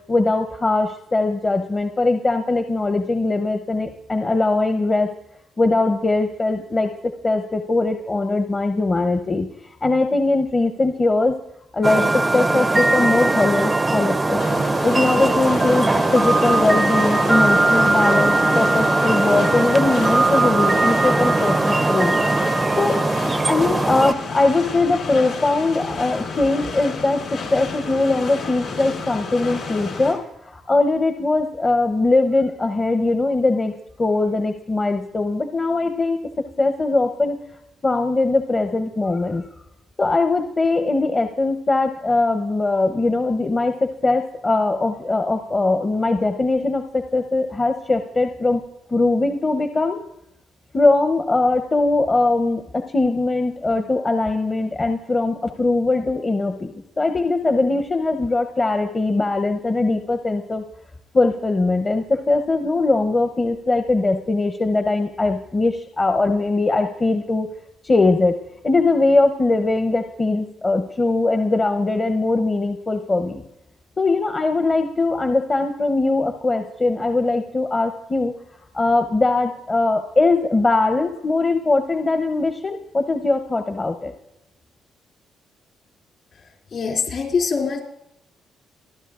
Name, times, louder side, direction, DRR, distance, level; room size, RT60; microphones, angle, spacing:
voice 1, 0.1-5.1 5.6-9.5 9.8-11.4 11.7-14.4 14.8-22.2 22.8-23.0 23.5-27.2 27.5-36.3 36.6-37.4 37.8-39.5 40.0-48.6 48.9-50.0 50.7-56.7 57.0-60.6 61.1-67.5 67.8-68.4 68.6-73.4 74.0-78.3 78.7-84.1, left 2 dB, 30° left, 6 dB, 0.7 m, -21 dB
sound 1, 11.8-24.1, right 2 dB, 20° right, 0.4 m, -19 dB
sound 2, 14.4-30.1, left 4 dB, 80° left, 4.0 m, -31 dB
voice 2, 86.3-87.8, left 5 dB, 60° left, 0 dB, 2.9 m, -24 dB
26.5 x 11.0 x 2.4 m, 0.81 s
cardioid pair, 90°, 0 cm